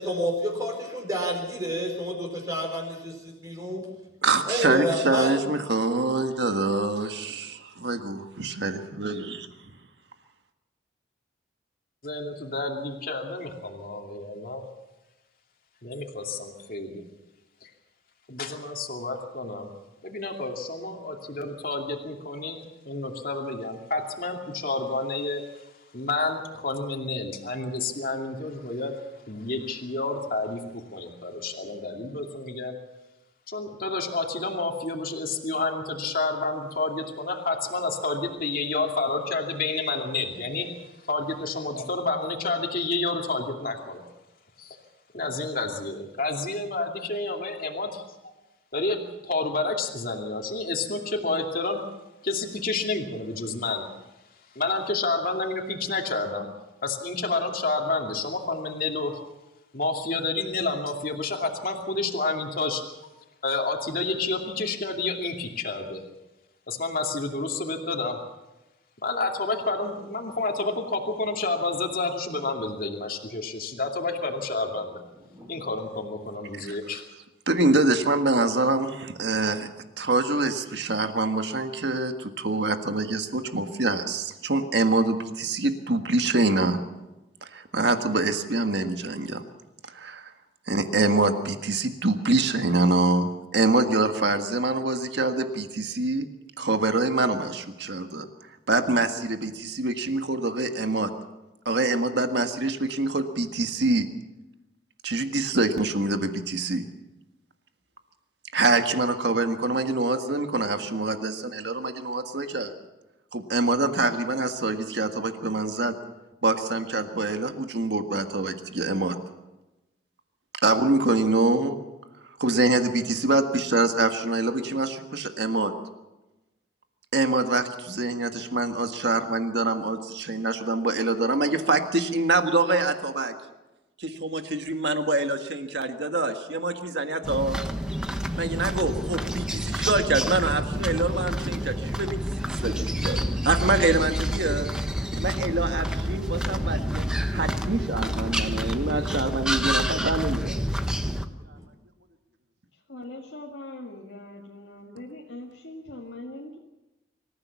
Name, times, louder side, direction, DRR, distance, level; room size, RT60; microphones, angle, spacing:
voice 1, 0.0-3.9 4.5-5.5 75.3-75.6 151.5-151.7, equal, 20° right, 2 dB, 4.1 m, -29 dB
voice 2, 4.2-9.5 76.5-76.8 77.5-79.7 80.0-86.8 87.5-89.4 89.9-90.3 90.7-96.3 96.6-98.3 98.7-101.1 101.6-104.1 105.0-106.9 108.5-112.7 113.3-115.9 116.4-119.2 120.6-121.8 122.4-125.7 127.1-133.3 134.0-137.6 138.4-142.1 142.6-144.8 145.1-147.0 147.3-150.7, right 2 dB, 70° right, 7 dB, 1.6 m, -25 dB
voice 3, 12.0-14.7 15.8-17.0 17.6-17.7 18.3-19.7 20.0-22.6 22.8-25.4 25.9-29.0 29.3-32.8 33.5-40.7 41.1-44.0 44.6-44.8 45.1-48.3 48.7-51.8 52.2-53.8 54.5-56.5 56.8-59.2 59.7-62.8 63.4-66.0 66.7-68.2 69.0-75.0 75.5-77.0, left 3 dB, 50° left, 2 dB, 2.6 m, -29 dB
sound 1, 137.2-151.3, equal, 5° right, 1.0 m, -28 dB
voice 4, 152.7-156.6, left 1 dB, 85° left, -2 dB, 2.0 m, -41 dB
25.5 x 14.5 x 7.2 m, 1.0 s
head